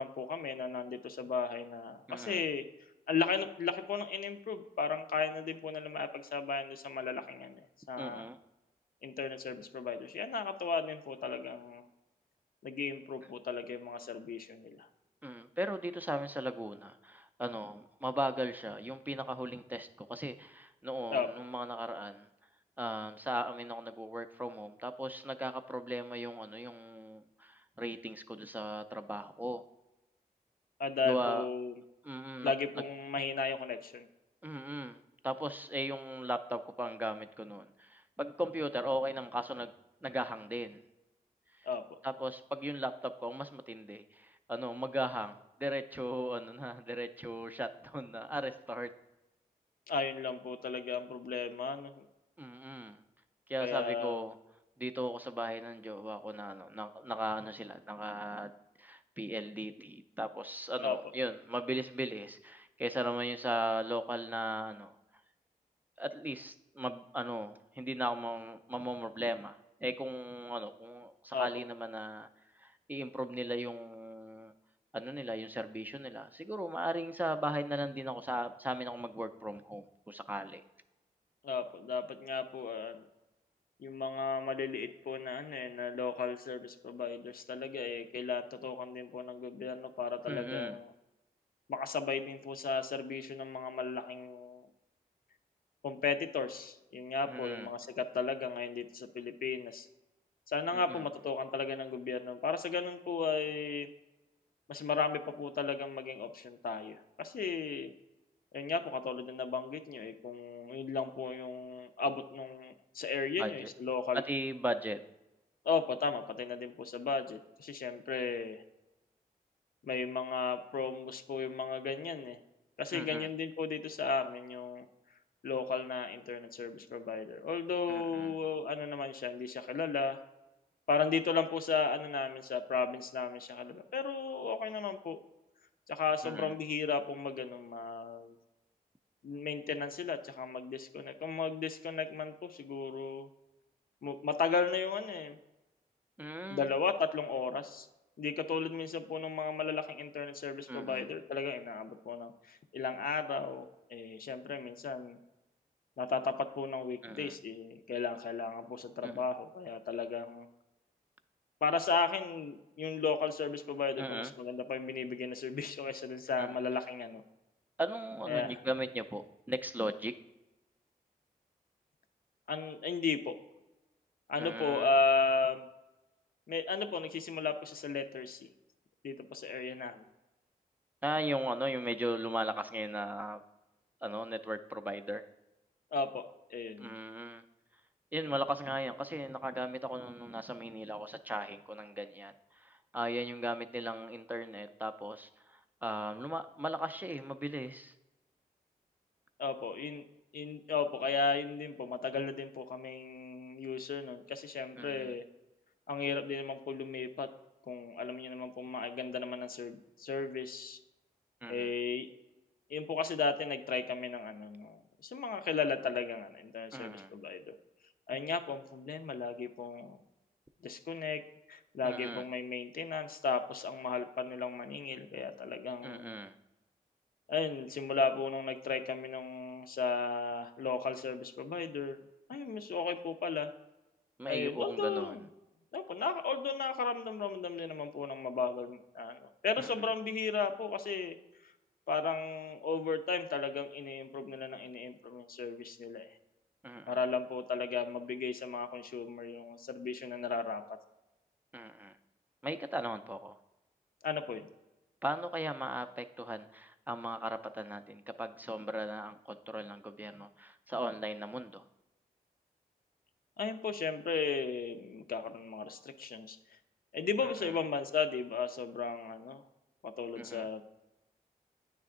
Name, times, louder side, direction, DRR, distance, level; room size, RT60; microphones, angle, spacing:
voice 1, 0.0-2.6 3.1-8.2 9.0-11.9 12.6-14.9 21.1-21.3 30.8-31.7 32.4-34.1 41.7-41.8 49.9-52.0 53.6-54.2 60.8-61.0 71.3-71.5 81.4-83.0 83.8-90.9 91.7-94.7 95.8-99.9 100.5-103.9 104.7-107.9 108.5-114.2 115.6-118.6 119.8-122.4 122.8-124.9 125.4-130.2 130.9-135.2 135.9-138.4 139.2-143.3 144.0-145.4 146.5-147.9 148.2-155.2 156.0-160.5 161.6-167.2 168.3-168.6 172.5-173.3 174.3-175.7 176.5-178.5 179.0-180.0 185.9-186.9 199.4-200.0 200.3-205.2 205.9-207.3 207.7-210.8 211.5-212.1 212.7-217.5 218.1-220.0 220.6-221.2 221.5-226.2 227.3-232.0 232.3-233.5 234.3-235.2 235.7-241.2 241.4-241.5 241.9-246.1 246.9-250.6 254.0-254.5 263.4-266.4 266.9-269.4 269.8-270.6, left 5 dB, 75° left, 8 dB, 0.4 m, -35 dB
voice 2, 2.1-2.4 8.0-8.4 15.2-22.3 22.8-29.6 31.0-31.5 32.0-32.5 34.4-39.7 40.0-40.8 41.6-41.7 42.0-48.9 52.4-53.0 53.5-54.4 54.8-58.5 58.8-65.0 66.0-72.3 72.6-74.5 74.9-80.6 90.3-90.8 97.3-97.7 100.7-101.0 113.4-113.7 114.1-115.0 122.9-123.3 127.9-128.3 136.2-136.5 146.2-146.6 150.7-151.1 157.0-157.4 159.0-159.2 164.0-164.3 166.4-166.6 167.8-170.1 174.4-174.9 181.0-183.4 184.0-185.2 186.8-187.4 188.1-197.9 204.8-205.1 211.4-211.7 216.7-217.1 221.8-222.2 225.8-226.3 234.2-235.2 239.6-239.7 246.6-247.0 251.5-252.0 252.4-253.4 255.0-261.6 267.2-267.6 270.2-270.5, equal, 10° right, 9 dB, 0.3 m, -38 dB
8.8 x 3.4 x 3.6 m, 0.97 s
wide cardioid pair, 75°, 15 cm